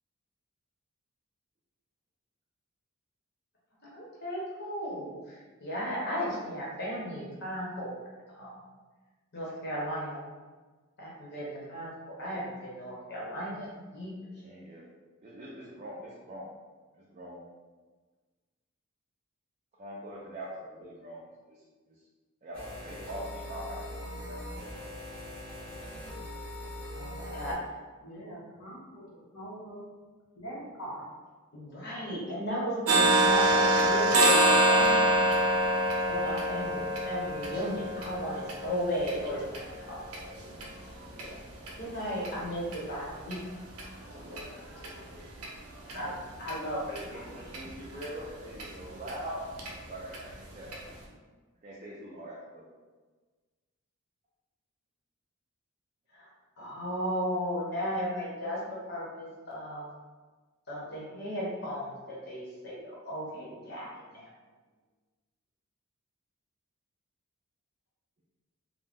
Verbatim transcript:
Okay, cool. Yeah, I, I actually have family in Concord, um, North Carolina. I haven't been to Concord. I haven't been to North Carolina in years. Man, yeah, it, it, it's growing. It's growing. It's growing. Concord to Dallas is really growing. It's, it's, it's they got like baseball teams and all kind of sports teams now. Yeah. Yeah, Concord was home of NASCAR. Right. And that was the for my family family reunion. I wanted so bad to go to NASCAR. Cause I I mess with Rodney Peterson. I I love Hey, hey, can, can you be for real though? That thing is so loud. Sorry, I can't step. Can't stay too long. I got to go. Oh, now that makes that's the purpose of of the headphones that they sell. Okay, got it now.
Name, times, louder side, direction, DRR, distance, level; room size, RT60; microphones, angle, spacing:
voice 1, 3.8-8.5 9.3-10.2 11.0-11.9 12.2-14.2 26.9-27.6 28.0-28.3 31.5-35.3 36.1-40.3 41.1-41.4 41.8-43.4 44.1-45.1 45.8-46.1 46.4-47.2 47.6-47.7 56.1-56.3 56.6-58.6 58.9-59.9 60.7-64.3, equal, 50° left, -6 dB, 0.9 m, -36 dB
voice 2, 14.4-14.8 15.2-16.5 17.0-17.4 19.8-21.6 21.9-22.0 22.4-23.8 24.3-24.4 44.0-45.2 47.1-50.7 51.6-52.7, right 1 dB, 35° right, -5 dB, 0.4 m, -43 dB
sound 1, 22.5-27.5, left 1 dB, 5° left, 0.7 m, -41 dB
voice 3, 28.0-29.9 30.4-31.0, right 1 dB, 85° left, -7 dB, 1.0 m, -43 dB
sound 2, 32.9-40.7 41.1-41.2 41.7-41.8 42.2-42.3 42.7-42.8 43.3-43.4 43.8-43.9 44.4-44.5 44.8-44.9 45.4-45.5 45.9-46.0 46.5-46.6 47.0-47.1 47.5-47.6 48.0-48.1 48.6-48.7 49.1-49.2 49.6-49.7 50.1-50.2 50.7-50.8, right 1 dB, 80° right, 0.6 m, -25 dB
2.5 x 2.1 x 3.4 m, 1.4 s
head